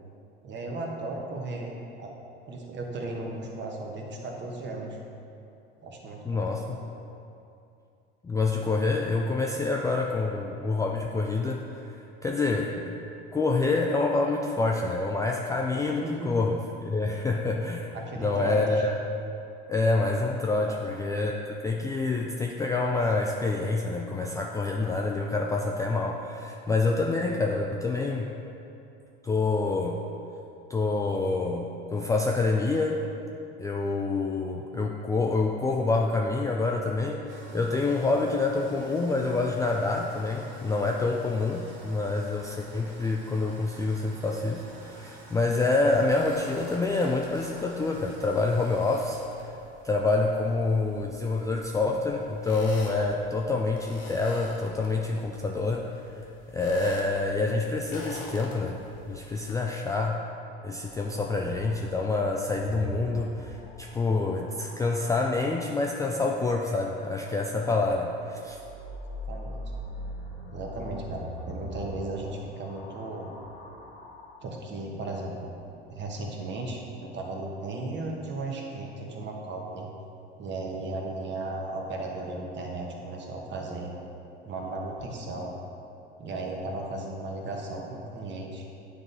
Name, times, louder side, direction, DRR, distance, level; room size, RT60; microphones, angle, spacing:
voice 1, 0.4-2.1 2.5-5.0 5.8-6.7 15.8-16.4 17.9-18.9 69.1-69.6 70.5-73.4 74.4-75.6 75.9-79.9 80.4-83.9 84.4-85.6 86.2-88.6, right 2 dB, 35° right, 0 dB, 1.3 m, -36 dB
voice 2, 6.2-6.8 8.2-13.0 13.3-18.9 19.7-21.3 21.6-28.3 29.2-30.0 30.7-33.0 33.6-49.5 49.8-58.8 59.1-60.2 60.6-68.6, left 3 dB, 10° left, 0 dB, 0.4 m, -27 dB
sound 1, 37.3-51.2, right 2 dB, 55° right, 1.3 m, -50 dB
sound 2, 46.0-59.6, left 2 dB, 50° left, 1.6 m, -47 dB
sound 3, 60.8-65.4 68.4-74.5 75.5-76.1, equal, 80° left, 1.4 m, -41 dB
9.6 x 4.0 x 3.9 m, 2.7 s
hypercardioid pair, 75°, 31 cm